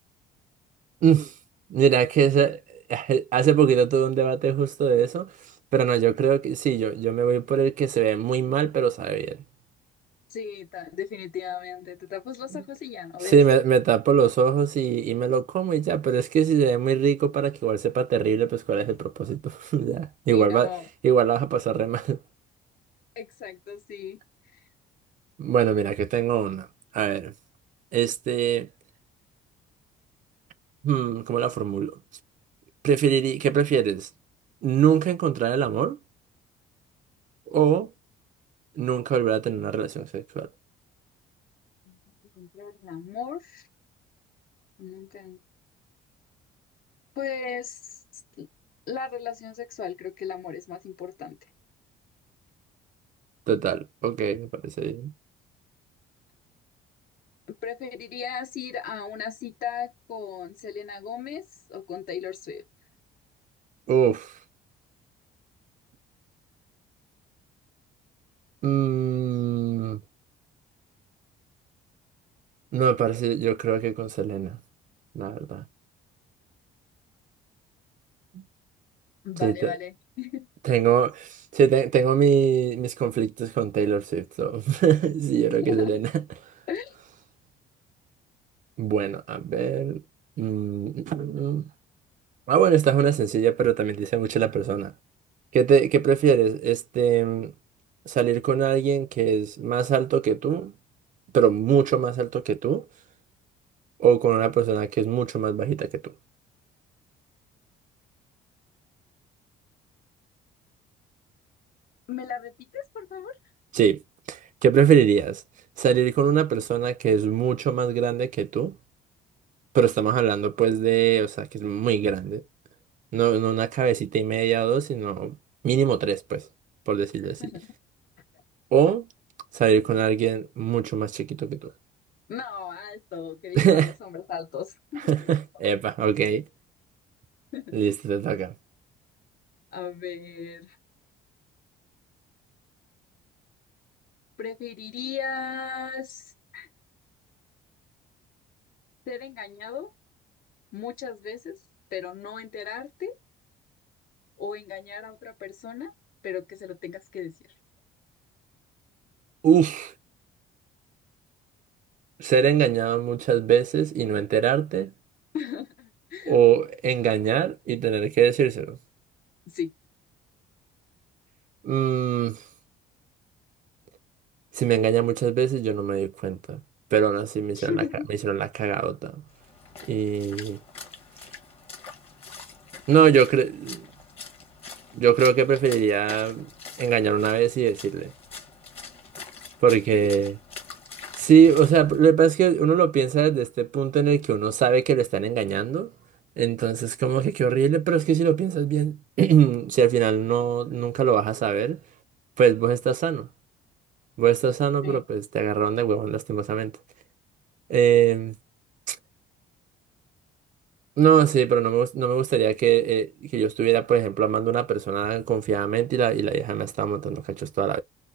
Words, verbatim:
Mm, Mira que ese- hace poquito tuve un debate justo de eso, pero no, yo creo que sí, yo, yo me voy por el que se ve muy mal, pero sabe bien. Sí, ta- definitivamente. Te tapas los ojos y ya no Sí, ves. me, me tapo los ojos y, y me lo como y ya, pero es que si se ve muy rico para que igual sepa terrible, pues ¿cuál es el propósito? Ya, Sí, igual va, no, igual la vas a pasar re mal. exacto, sí. Bueno, mira, que tengo una. A ver, este, hmm, ¿cómo la formulo? Preferirí- ¿qué prefieres? ¿Nunca encontrar el amor o nunca volver a tener una relación sexual? Encontrar el amor. Nunca. Pues la relación sexual, creo que el amor es más importante. Total, ok, me parece bien. ¿Preferirías ir a una cita con Selena Gómez o con Taylor Swift? Uf. Mm, no me parece, yo creo que con Selena, la verdad. Sí, Vale, te- vale. tengo, sí, te- tengo mi- mis conflictos con Taylor Swift, so, sí, yo creo que Selena. Bueno, a ver. mm, mm, Ah, bueno, esta es una sencilla, pero también dice mucho la persona. ¿Qué te, qué prefieres? Este, mm, salir con alguien que es más alto que tú, pero mucho más alto que tú, o con una persona que es mucho más bajita que tú. ¿Me la repites, por favor? Sí. ¿Qué preferirías? ¿Salir con una persona que es mucho más grande que tú? Pero estamos hablando pues de, o sea, que es muy grande. No, no una cabecita y media o dos, sino mínimo tres, pues, por decirlo así. O salir con alguien mucho más chiquito que tú. No, alto, que vivan los hombres altos. Epa, ok. Listo, te toca. A ver, ¿preferirías ser engañado muchas veces, pero no enterarte? ¿O engañar a otra persona, pero que se lo tengas que decir? Uf, ser engañado muchas veces y no enterarte. O engañar y tener que decírselo. Sí, Mm, si me engaña muchas veces, yo no me doy cuenta. Pero aún así me hicieron la, ca- me hicieron la cagadota. Y no, yo creo, yo creo que preferiría engañar una vez y decirle. Porque sí, o sea, lo que pasa es que uno lo piensa desde este punto en el que uno sabe que lo están engañando. Entonces, como que qué horrible, pero es que si lo piensas bien, si al final no, nunca lo vas a saber, pues vos estás sano. Vos estás sano, pero sí. pues te agarraron de huevón lastimosamente. Em, no, sí, pero no me, gus- no me gustaría que, eh, que yo estuviera, por ejemplo, amando a una persona confiadamente y la, y la vieja me estaba montando cachos toda la vez.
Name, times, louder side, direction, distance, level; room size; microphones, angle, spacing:
voice 1, 1.0-1.3 1.7-2.6 2.9-5.3 5.7-9.4 13.3-20.7 21.0-22.2 25.4-26.7 26.9-27.3 27.9-28.7 30.8-32.0 32.8-34.1 34.6-36.0 37.5-37.9 38.8-40.5 53.5-55.1 63.9-64.3 68.6-70.0 72.7-74.6 75.1-75.6 78.3-78.4 79.4-79.7 80.6-86.1 88.8-90.0 90.4-91.7 92.5-94.9 95.5-97.5 98.1-100.7 101.3-102.8 104.0-106.0 113.7-114.0 114.3-115.4 115.8-118.8 119.7-122.4 123.1-125.4 125.6-126.4 126.9-127.4 128.7-129.1 129.5-131.7 133.5-133.9 135.1-136.4 137.7-138.5 159.4-159.9 162.2-164.9 166.3-168.8 171.6-172.4 174.6-176.6 176.9-177.8 178.2-179.2 179.9-180.6 182.9-183.8 184.9-186.5 186.8-188.1 189.6-190.3 191.2-195.9 196.4-201.8 202.4-203.3 204.2-206.7 207.7-208.3 208.9-209.0 211.0-217.8, right 8 dB, 50° right, 0.4 m, -22 dB
voice 2, 10.3-13.4 20.3-20.8 23.2-24.2 24.5-24.6 41.9-42.0 42.4-43.7 44.8-45.4 47.2-47.8 48.4-48.5 48.9-51.4 57.5-61.4 61.7-62.6 79.2-80.5 85.5-86.0 86.7-87.0 112.1-113.3 127.4-127.7 132.3-135.3 137.5-137.7 139.7-140.8 144.4-146.7 149.1-149.9 150.7-151.6 151.9-153.1 154.4-155.9 156.2-157.3 165.3-166.5 169.5-169.7 177.5-178.1 189.9-190.1 204.8-205.1, left 7 dB, 60° left, 0.8 m, -35 dB
Splash splatter, 179.3-192.0, left 5 dB, 35° left, 1.1 m, -43 dB
3.9 x 2.2 x 2.4 m
cardioid pair, 110°, 17 cm